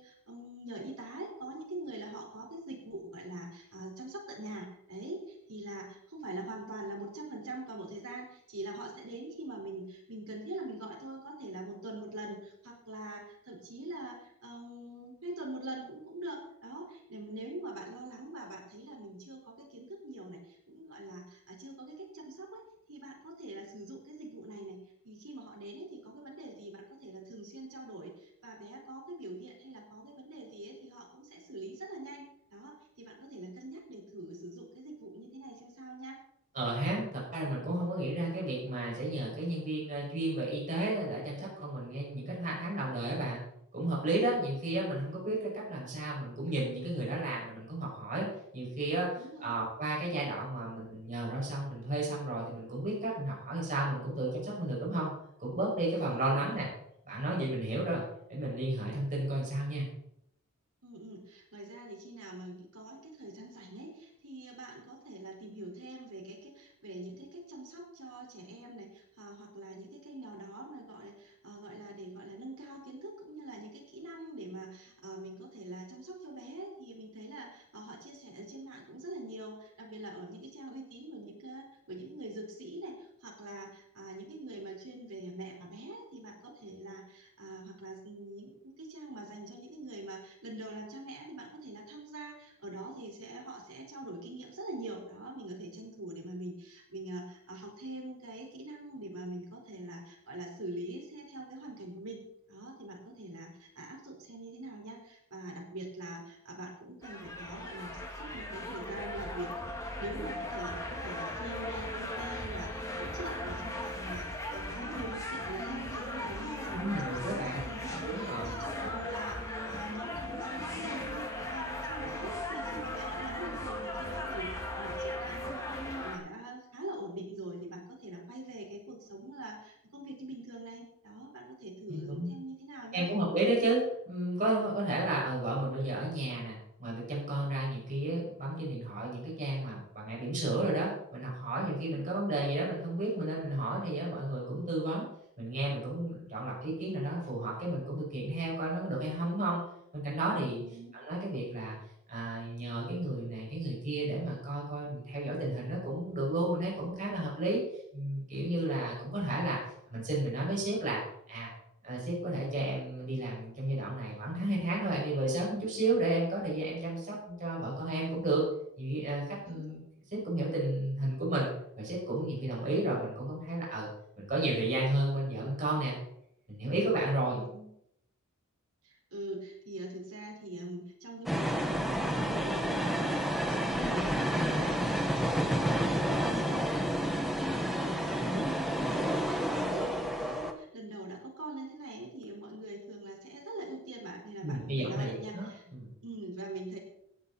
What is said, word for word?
Ừm, nhờ y tá ấy, có những cái người là họ có cái dịch vụ, gọi là, à, chăm sóc tận nhà. Đấy, thì là không phải là hoàn toàn là một trăm phần trăm toàn bộ thời gian, chỉ là họ sẽ đến khi mà mình mình cần thiết là mình gọi thôi, có thể là một tuần một lần, hoặc là thậm chí là, ờm, hai tuần một lần cũng cũng được. Đó, để mà nếu như mà bạn lo lắng và bạn thấy là mình chưa có cái kiến thức nhiều này, cũng, gọi là, à, chưa có cái cách chăm sóc ấy, thì bạn có thể là sử dụng cái dịch vụ này này. Thì khi mà họ đến ấy, thì có cái vấn đề gì bạn có thể là thường xuyên trao đổi và bé có cái biểu hiện hay là có cái vấn đề gì ấy thì họ cũng sẽ xử lý rất là nhanh. Đó, thì bạn có thể là cân nhắc để thử sử dụng cái dịch vụ như thế này xem sao nha. Ờ ha, thật ra là mình cũng hông có nghĩ ra cái việc mà sẽ nhờ cái nhân viên, ơ, chuyên về y tế để để chăm sóc con mình ngay những cái tha tháng đầu đời á bạn, cũng hợp lý đó. Nhiều khi á mình hông có biết cái cách làm sao, mình cũng nhìn những cái người đó làm rồi mình cũng học hỏi. Nhiều khi á, Đúng rồi. ờ, qua cái giai đoạn mà mình nhờ nó xong, mình thuê xong rồi thì mình cũng biết cách mình học hỏi làm sao mình cũng tự chăm sóc mình được, đúng hông? Cũng bớt đi cái phần lo lắng nè. Bạn nói vậy mình hiểu rồi, để mình liên hệ thông tin coi làm sao nha. Ừm, ừm. Ngoài ra thì khi nào mà có cái thời gian rảnh ấy, thì, à, bạn có thể là tìm hiểu thêm về cái cái về những cái cách chăm sóc cho trẻ em này, hoặc hoặc là những cái kênh nào đó mà, gọi, ờ, gọi là, để, gọi là, nâng cao kiến thức cũng như là những cái kỹ năng để mà, ờ, mình có thể là chăm sóc cho bé ấy. Thì mình thấy là, ờ, họ chia sẻ ở trên mạng cũng rất là nhiều, đặc biệt là ở những cái trang uy tín của những, ơ, của những cái người dược sĩ này, hoặc là, à, những cái người mà chuyên về mẹ và bé ấy, thì bạn có thể là à, hoặc là, ừm, những cái trang mà dành cho những cái người mà lần đầu làm cha mẹ thì bạn có thể là tham gia. Ở đó thì sẽ họ sẽ trao đổi kinh nghiệm rất là nhiều. Đó, mình có thể tranh thủ để mà mình mình, ờ, ờ, học thêm cái kỹ năng để mà mình có thể là, gọi là, xử lý xe theo cái hoàn cảnh của mình. Đó, thì bạn có thể là, à, áp dụng xem như thế nào nha. Và đặc biệt là, à, bạn cũng cần phải có, gọi là, sắp xếp một cái thời gian làm việc, nếu mà có thể có thể là xin, ơ, công ty là hỗ trợ để cho bạn là, ờ, có nhiều điều kiện là lên kế hoạch đúng giờ Ừm, và được đó bạn. có thể là Đúng rồi. chia cho bạn là, ờ, có những cái gì cần làm và sau đó thì khi mà bé đã lớn được rồi thì có thể là trẻ đã được coi như là đã khá là ổn định rồi thì bạn có thể là quay về cái cuộc sống là công việc như bình thường này. Đó, bạn có thể Ừm, thử đúng. xem như thế nào Nghe nha. cũng hợp lý đó chứ. Ừm, có có thể là, ờ, vợ mình bây giờ ở nhà nè, ngoài việc chăm con ra nhiều khi á bấm trên điện thoại những cái trang mà bà mẹ bỉm sữa đồ đó, mình học hỏi nhiều khi mình có vấn đề gì đó mình không biết mình lên mình hỏi thì á mọi người cũng tư vấn, mình nghe mình cũng chọn lọc ý kiến nào đó phù hợp cái mình cũng thực hiện theo coi nó có được hay hông, đúng hông? Bên cạnh đó thì Ừm. bạn nói cái việc là, à, nhờ cái người này, cái người kia để mà coi coi mình theo dõi tình hình nó cũng được luôn, mình thấy cũng khá là hợp lý. Ừm, kiểu như là, cũng có thể là mình xin mình nói với sếp là, à, à, "Sếp có thể cho em đi làm trong giai đoạn này khoảng tháng, hai tháng thôi, em đi về sớm chút xíu để em có thời gian em chăm sóc cho vợ con em cũng được." Nhiều khi, à, khách Ừm. ừm, sếp cũng hiểu tình hình của mình, rồi sếp cũng nhiều khi đồng ý rồi mình cũng cảm thấy là, ừ, mình có nhiều thời gian hơn bên vợ bên con nè. Mình hiểu ý của bạn rồi. Ừm. Ừ, thì, ờ, thực ra thì, ừm, trong cái môi trường làm việc ấy, thì bạn cũng cần phải có cái sự linh hoạt này, và bạn cũng cần phải có cái sự chủ động ấy. Thì, ờ, ờ, những cái người mà người ta mới đã lần đầu đã có con như thế này ấy, thì mọi người thường là sẽ rất là ưu tiên bạn, nên là Ừm, bạn cũng hy phải vọng lo là vậy đó nha. đó. Ừm. Ừm, và mình thấy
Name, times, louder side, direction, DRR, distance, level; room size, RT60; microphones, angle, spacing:
voice 1, 0.0-5.2 5.5-22.6 22.9-24.8 25.0-32.2 32.5-36.2 49.2-49.6 56.1-56.4 60.8-133.1 141.9-142.2 150.6-151.0 169.5-169.7 177.3-177.7 178.8-195.6 196.0-196.8, right 1 dB, 85° right, 0 dB, 4.8 m, -44 dB
voice 2, 36.5-43.4 43.7-48.3 48.5-49.1 49.4-55.1 55.4-56.7 57.0-58.0 58.3-59.9 116.7-117.6 118.0-118.6 131.9-132.3 132.9-145.1 145.4-149.6 149.9-150.6 150.9-151.8 152.1-157.6 157.9-159.6 159.9-161.0 161.3-161.5 161.8-168.4 168.8-169.8 170.1-171.5 171.8-173.9 174.2-176.0 176.5-177.4 194.4-195.9, right 2 dB, 35° right, -5 dB, 6.3 m, -33 dB
sound 1, 107.0-126.2, left 1 dB, 15° left, 2.1 m, -38 dB
sound 2, 181.3-190.5, equal, ahead, 1.2 m, -30 dB
16.5 x 10.0 x 4.3 m, 0.73 s
head